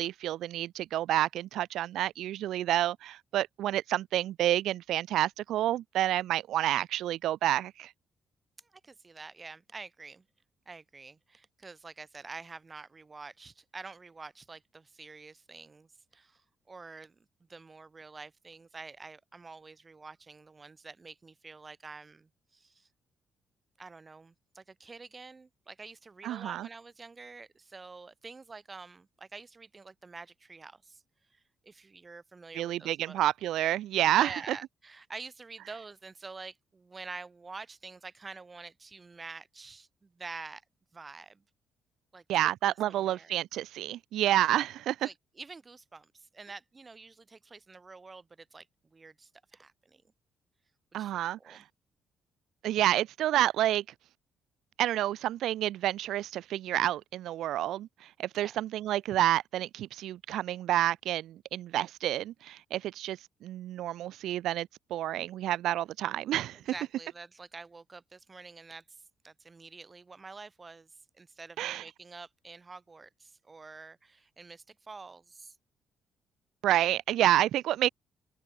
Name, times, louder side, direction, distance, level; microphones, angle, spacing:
voice 1, 0.0-7.9 26.2-26.7 32.5-34.6 42.3-45.1 50.9-51.6 52.6-53.8 54.8-57.9 58.2-63.2 63.4-66.7 71.6-71.8 76.6-77.9, right 13 dB, 80° right, 1.4 m, -29 dB
voice 2, 8.6-10.2 10.7-16.4 16.7-17.2 17.5-22.9 23.8-31.0 31.3-33.2 34.2-40.6 40.9-41.4 42.1-43.3 45.0-50.0 50.9-51.7 52.7-52.8 58.3-58.6 66.5-70.9 71.1-75.5, right 4 dB, 30° right, 4.8 m, -48 dB
cardioid pair, 90°, 0 cm